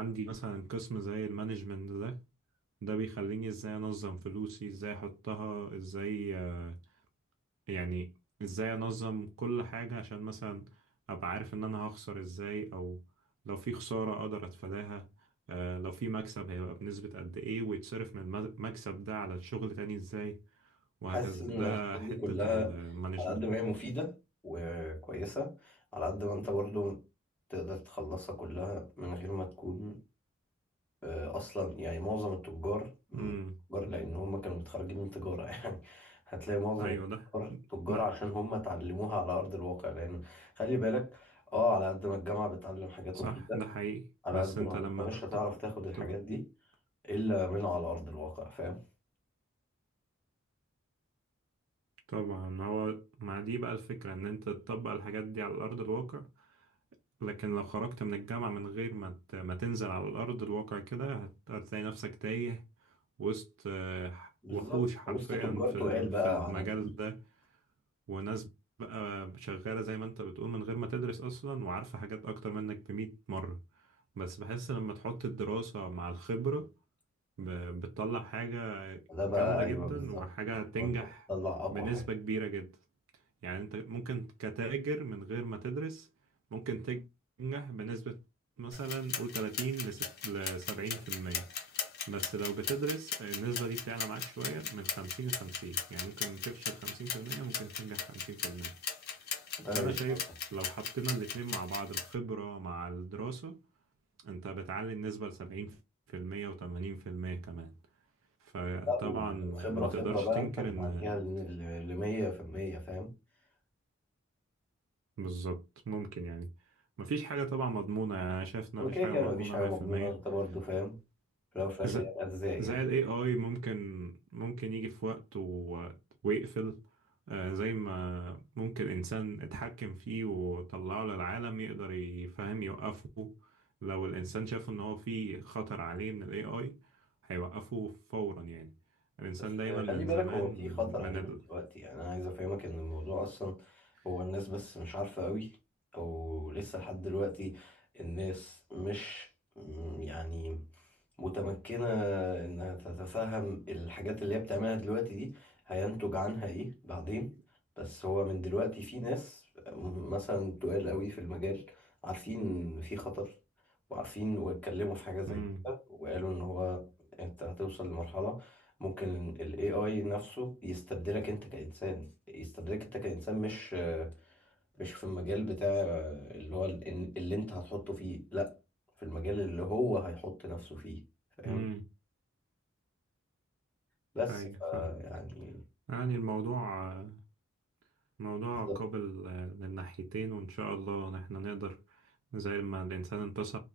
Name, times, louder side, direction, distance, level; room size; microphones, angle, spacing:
voice 1, 0.0-2.2 2.8-6.8 7.7-8.1 8.4-10.7 11.1-13.0 13.5-15.1 15.5-20.7 21.0-23.4 33.1-33.6 36.8-37.2 37.5-37.6 37.9-38.0 43.1-45.1 46.0-46.1 52.1-56.6 57.2-67.2 68.1-68.5 68.8-73.9 74.2-76.7 77.4-81.3 81.7-82.7 83.4-86.1 86.5-87.0 87.4-88.2 88.6-91.5 92.1-98.7 99.8-100.2 100.5-103.6 104.2-105.8 106.1-107.7 108.4-111.1 115.2-116.5 117.0-120.1 121.8-122.1 122.6-125.9 126.2-126.8 127.3-136.8 137.2-138.7 139.2-141.4 165.3-165.6 181.4-181.8 184.3-184.9 185.9-187.2 188.2-193.6, right 4 dB, 70° right, 0.3 m, -37 dB
voice 2, 21.1-22.7 23.2-24.1 24.4-27.0 27.5-30.0 31.0-33.3 33.7-37.0 37.3-43.6 44.2-46.4 47.1-48.8 64.4-64.8 65.1-66.9 79.1-80.2 80.8-80.9 81.3-82.0 99.6-100.2 108.9-113.1 118.8-121.0 121.5-122.7 139.4-145.5 145.9-149.3 149.6-150.6 151.2-157.3 157.8-163.4 163.9-166.9 167.2-174.1 174.8-178.6 179.0-181.0 181.4-181.6 184.1-185.6 188.6-188.8, left 1 dB, 10° left, 0.9 m, -36 dB
sound 1, 88.7-102.1, left 7 dB, 50° left, 0.6 m, -38 dB
2.3 x 2.2 x 3.5 m
head